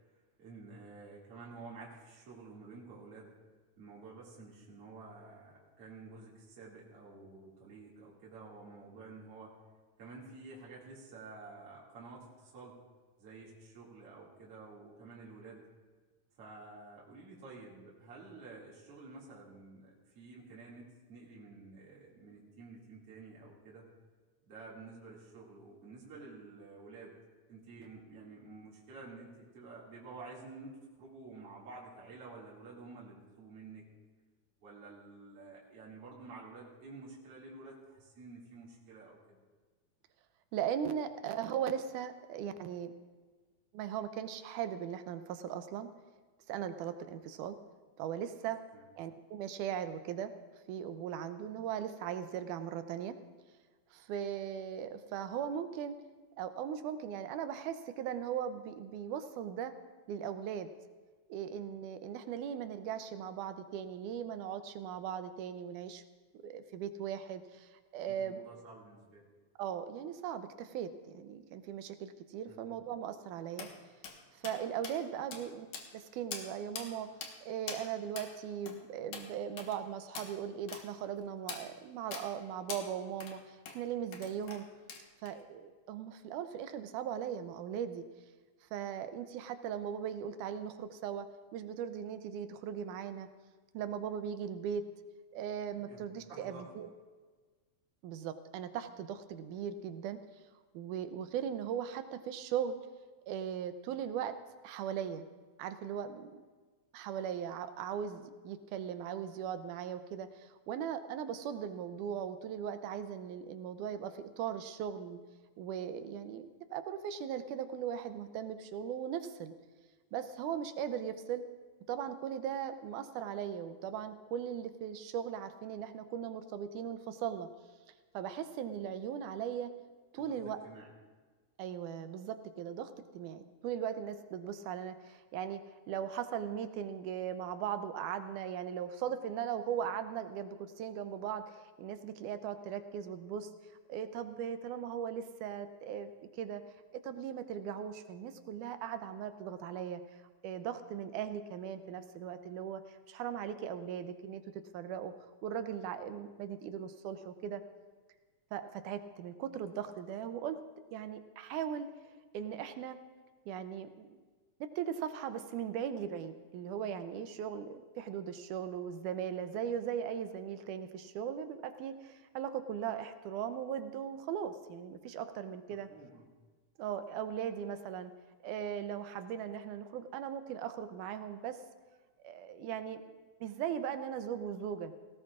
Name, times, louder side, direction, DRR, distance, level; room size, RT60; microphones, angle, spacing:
voice 1, 0.4-3.3 3.8-9.5 10.0-12.8 13.2-15.6 16.4-23.9 24.4-27.1 27.5-33.8 34.6-39.4 48.7-48.9 68.1-69.3 72.4-72.6 95.9-96.0 96.3-96.6 130.2-130.9 175.9-176.3, right 3 dB, 50° right, -6 dB, 3.1 m, -51 dB
voice 2, 40.5-42.9 43.7-45.9 46.5-47.6 48.0-48.6 49.0-50.3 50.7-53.2 53.9-56.0 56.4-59.7 60.1-60.7 61.3-66.0 66.4-68.4 69.6-73.7 74.3-75.7 75.9-77.1 77.4-84.7 85.2-88.1 88.7-93.3 93.7-94.8 95.3-96.9 98.0-100.2 100.7-102.8 103.3-104.4 104.6-105.3 105.6-106.4 106.9-115.2 115.6-119.5 120.1-121.4 121.9-127.5 128.1-129.7 130.1-130.6 131.6-143.5 143.9-146.6 146.9-150.0 150.4-154.4 154.7-155.1 155.4-157.6 158.5-160.6 160.9-161.9 162.3-163.0 163.5-164.2 164.6-175.9 176.8-178.1 178.4-181.6 182.2-184.9, right 9 dB, 90° right, 10 dB, 2.2 m, -38 dB
lighter knocks, 73.6-73.7 74.0-74.2 74.4-74.6 74.8-75.0 75.3-75.4 75.7-76.0 76.3-76.5 76.8-76.9 77.2-77.3 77.7-77.8 78.2-78.3 78.7-78.8 79.1-79.3 79.6-79.8 80.2-80.3 80.7-80.8 81.5-81.6 82.1-82.3 82.7-82.8 83.2-83.4 83.7-83.8 84.1-84.6 84.9-85.3, left 6 dB, 70° left, 2.5 m, -43 dB
18.0 x 17.5 x 2.5 m, 1.4 s
omnidirectional pair, 3.5 m